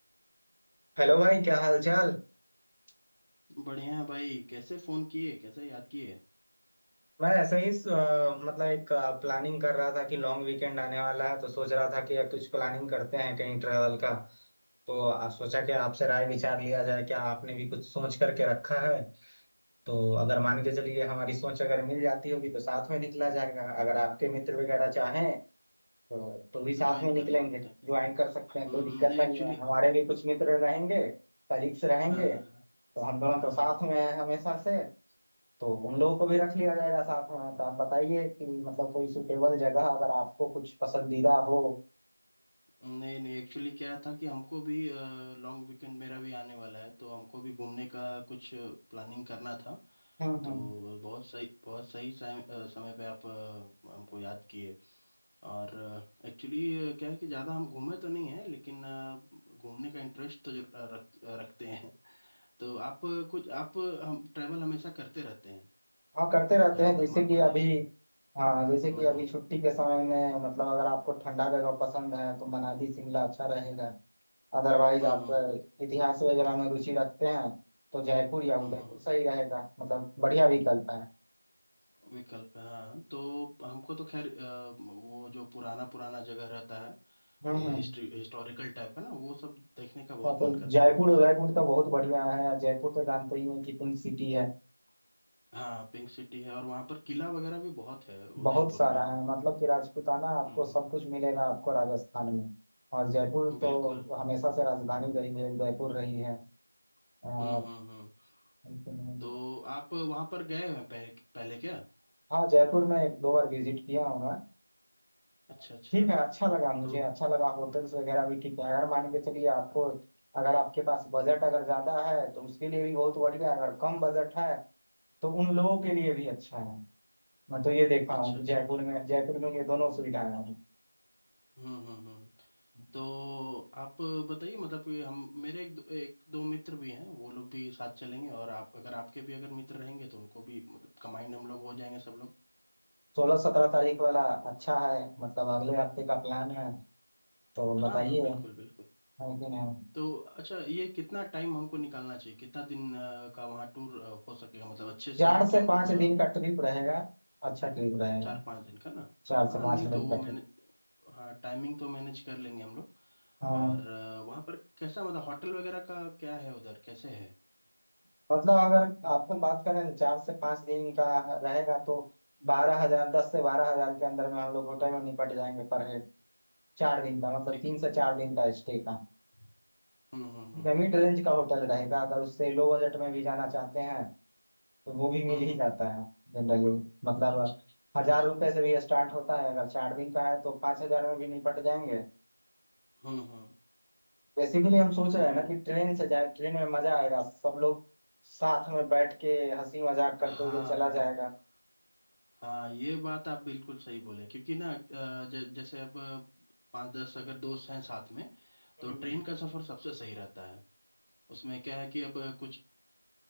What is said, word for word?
Hello भाई, क्या हाल चाल। बढ़िया है भाई। कैसे फ़ोन किए, कैसे याद किए? मैं ऐसे ही स- अ, मतलब एक प्लानिंग कर रहा था कि लॉन्ग वीकेंड आने वाला है, तो सोच रहा था कि अब कुछ प्लानिंग करते हैं कहीं ट्रैवल का। तो आ, सोचा कि आपसे राय विचार लिया जाए, क्या आपने भी कुछ सोच करके रखा है। तो अगर मान के चलिए हमारी सोच अगर मिल जाती होगी तो साथ में निकला जाएगा, अगर आपके मित्र वगैरह चाहें तो तो भी तो साथ में ज्वाइन कर निकलेंगे। सकते हैं। ज्वाइन कर सकते हैं, कोई दिक्कत हमने नहीं है, एक्चुअली हमारे भी कुछ मित्र रहेंगे, कलीग्स हाँ रहेंगे। हाँ तो हम दोनों तो हाँ हाँ। साथ में हैं हमेशा से। तो उन लोगों को भी रख लिया जाएगा साथ में। तो आप बताइए कि मतलब कोई सुटेबल जगह अगर आपको कुछ पसंदीदा हो। नहीं नहीं, एक्चुअली क्या था कि हमको भी लॉन्ग वीकेंड मेरा भी आने वाला है, तो हमको भी घूमने का कुछ प्लानिंग करना था। हम्म तो हम्म। बहुत सही बहुत सही समय अ, समय पे आप अ, हमको याद किए। और एक्चुअली क्या है कि ज़्यादा हम घूमे तो नहीं हैं, लेकिन अ, घूमने का इंटरेस्ट तो जो- अ, रख रखते हैं। तो आप कुछ आप हम ट्रैवल हमेशा करते रहते हैं, हाँ, करते रहते जहाँ हैं, तक जैसे कि हमको अभी। जैसे। हाँ, जैसे कि अभी हाँ छुट्टी के समय में मतलब अगर आपको ठंडा जगह पसंद है तो मनाली शिमला अच्छा रहेगा। अदरवाइज हाँ आप हाँ हाँ इतिहास वगैरह में रुचि रखते हैं तो जयपुर या हाँ हाँ उदयपुर हाँ। सही रहेगा, मतलब बढ़िया विकल्प है। विकल्प है हाँ। तो हमको तो खैर अ, वो जो पुराना पुराना जगह रहता है, हम्म। हिस्ट्री हिस्टोरिकल टाइप का ना, वो सब देखने का हाँ, बहुत तो मन करता है। जयपुर उदयपुर तो बहुत बढ़िया है। जयपुर तो जानते ही हैं कि पिंक सिटी है। हाँ पिंक सिटी है, और वहाँ पर किला वगैरह भी बहुत है बहुत उदयपुर में। सारा है, मतलब कि राजपूताना आपको हम्म, सब कुछ मिलेगा आपको राजस्थान में। और जयपुर तो बिल्कुल। हमेशा से राजधानी रही है, उदयपुर रही है। हम्म और हम्म हम्म। लेकिन तो आप वहाँ पर गए हैं पहले पहले क्या? हाँ, जयपुर में एक दो बार विजिट किया हूँ मैं। अच्छा अच्छा। ठीक है, अच्छा लगा, तो मुझे अच्छा लगा। होटल्स वगैरह भी ठीक है। अगर मान के चलिए आपको, अगर आपके पास बजट अगर ज़्यादा है तो उसके लिए भी बहुत बढ़िया है। अगर कम बजट है तो उन लोगों के लिए भी अच्छा है। मैं तो ये देखा हूँ अच्छा कि अच्छा जयपुर अच्छा। में जयपुर में ये दोनों सुविधाएं हैं। हम्म हम्म हम्म। तो आप बताइए, मतलब कोई हम मेरे एक, एक दो मित्र भी हैं, वो लोग भी साथ चलेंगे, और आप अगर आपके भी अगर मित्र रहेंगे तो उनको भी मतलब कंबाइंड हम लोग हो जाएंगे सब लोग। सोलह सत्रह तारीख वाला अच्छा है, मतलब अगले हफ्ते का प्लान है। तो हाँ हाँ बताइए, बिल्कुल बिल्कुल। है कि नहीं। तो अच्छा, ये कितना टाइम हमको निकालना चाहिए, कितना दिन अ, का वहाँ टूर अ, हो सकेगा, मतलब अच्छे से चार होके से हम लोग पाँच दिन का ट्रिप रहेगा। अच्छा ट्रिप रहेगा। चार पाँच दिन का ना? चार से हाँ पाँच नहीं, तो दिन वो का ट्रिप। मैनेज, हाँ टाइमिंग तो मैनेज कर लेंगे हम लोग। हाँ, और अ, वहाँ पर कैसा, मतलब होटल वगैरह का क्या है उधर, कैसे है? मतलब अगर आपको बात करें कि चार से पाँच दिन का रहेगा तो बारह हजार, दस से बारह हजार के अंदर में हम लोग होटल में निपट जाएंगे पर हेड। चार दिन का मतलब तीन कितने? से चार दिन का स्टे का। हम्म हम्म हम्म या मिड रेंज का होटल रहेगा। अगर उससे लो बजट में भी जाना चाहते हैं तो वो भी हम्म मिल ही हम्म, जाता है जनरली। मतलब अच्छा हजार अच्छा। रुपये से भी स्टार्ट होता है। अगर चार दिन का है तो पाँच हजार में भी निपट जाएंगे। हम्म हम्म। बेसिकली हम सोच तो रहे हैं ना कि ट्रेन से जाए, ट्रेन में मजा आएगा, सब लोग साथ में बैठ के हंसी मजाक करते हुए चला हाँ जाएगा। हाँ, ये बात आप बिल्कुल सही बोले, क्योंकि ना अ, ज, जैसे अब पाँच दस अगर दोस्त हैं साथ में, तो हम्म। ट्रेन का सफ़र सबसे सही रहता है। उसमें क्या है कि अब कुछ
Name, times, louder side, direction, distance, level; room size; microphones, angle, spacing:
voice 1, 1.0-2.2 7.2-14.2 14.9-19.1 19.9-25.4 26.1-31.1 31.5-32.4 33.0-34.9 35.6-41.8 50.2-50.7 66.1-67.9 68.3-73.9 74.5-77.6 77.9-81.0 87.4-87.9 90.2-94.5 98.4-102.5 102.9-106.4 107.2-107.6 108.6-109.2 112.3-114.4 115.9-120.0 120.3-124.6 125.2-126.8 127.5-130.6 143.2-146.8 147.6-148.4 149.2-149.8 155.2-157.1 157.4-158.4 159.3-160.2 163.4-163.8 168.3-172.0 172.4-176.0 176.8-179.0 180.6-184.1 184.9-187.5 187.9-192.0 194.4-197.8 198.4-201.3 208.9-209.1, equal, 75° right, 0.8 m, -29 dB
voice 2, 3.5-6.2 26.8-27.3 27.6-27.7 28.7-29.6 32.1-32.6 33.4-33.7 42.8-55.1 55.4-65.7 66.7-67.8 68.9-69.2 75.0-75.5 78.6-79.1 82.0-90.9 95.5-99.0 100.5-100.8 103.5-104.1 107.4-108.4 109.2-111.9 115.6-116.1 116.8-117.0 128.2-128.7 131.6-132.5 132.9-142.3 147.8-148.9 149.9-156.1 158.2-159.1 159.5-160.4 161.0-167.3 177.5-177.8 180.1-180.9 185.3-185.6 188.0-188.1 193.0-193.5 195.1-195.5 200.2-201.2 202.4-206.2 206.7-210.6 211.3-212.6, equal, 35° left, 0.4 m, -41 dB
3.1 x 2.0 x 2.7 m
figure-of-eight pair, 175°, 0 cm